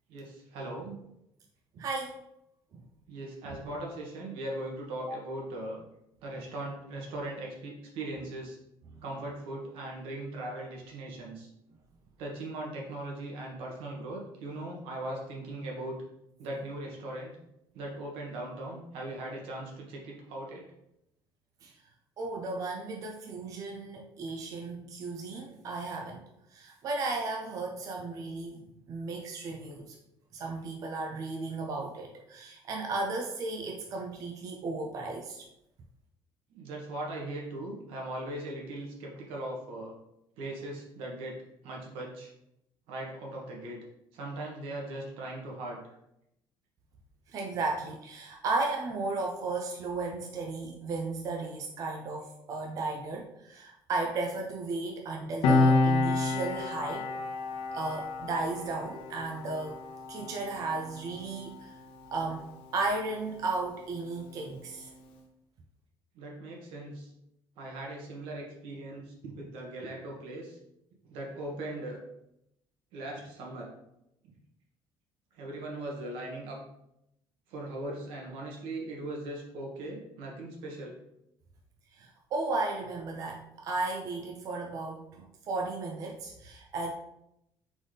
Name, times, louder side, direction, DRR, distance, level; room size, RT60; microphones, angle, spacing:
voice 1, 0.1-1.0 3.1-5.8 6.2-8.6 9.0-11.5 12.2-15.9 16.4-17.4 17.7-20.6 36.5-39.9 40.4-41.4 41.6-42.3 42.9-43.8 44.1-45.8 66.1-67.1 67.6-70.6 71.1-72.0 72.9-73.7 75.4-76.6 77.5-81.0, right 1 dB, 85° right, -1 dB, 1.4 m, -39 dB
voice 2, 1.8-2.2 3.4-3.6 8.9-9.0 21.6-21.7 22.2-26.2 26.5-28.6 28.9-30.0 30.3-35.4 47.3-57.1 57.7-59.8 60.1-61.8 62.1-64.9 81.9-86.9, right 3 dB, 40° right, 1 dB, 0.5 m, -35 dB
Piano, 55.4-62.5 62.7-63.0, left 3 dB, 80° left, 0.6 m, -29 dB
4.0 x 3.8 x 3.3 m, 0.82 s
cardioid pair, 170°, 9 cm